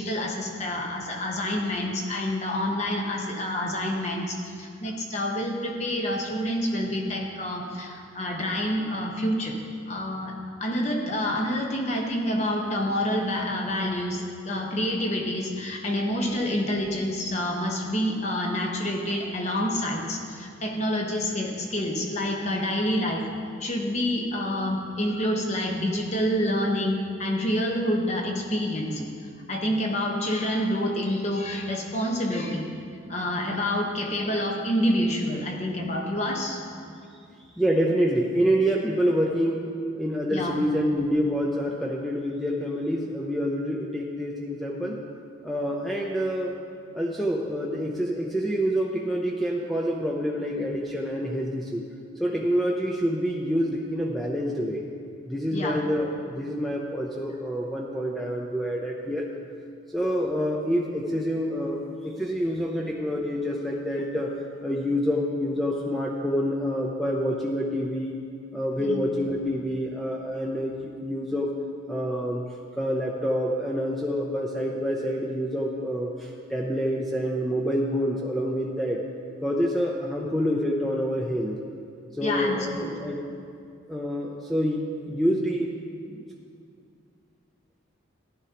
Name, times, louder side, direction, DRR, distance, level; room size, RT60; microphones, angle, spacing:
voice 1, 0.0-9.6 9.9-23.3 23.6-29.0 29.5-32.7 33.1-36.6 40.3-40.6 55.5-55.8 68.8-69.1 82.2-82.9, left 1 dB, 35° left, 0 dB, 1.1 m, -28 dB
voice 2, 37.6-39.7 39.9-45.0 45.4-46.6 46.9-51.8 52.2-54.8 55.3-59.3 59.9-68.1 68.5-71.5 71.9-72.4 72.7-79.0 79.4-81.6 82.2-83.2 83.9-85.7 86.0-86.2, equal, ahead, -2 dB, 0.6 m, -27 dB
14.5 x 11.0 x 2.9 m, 2.3 s
head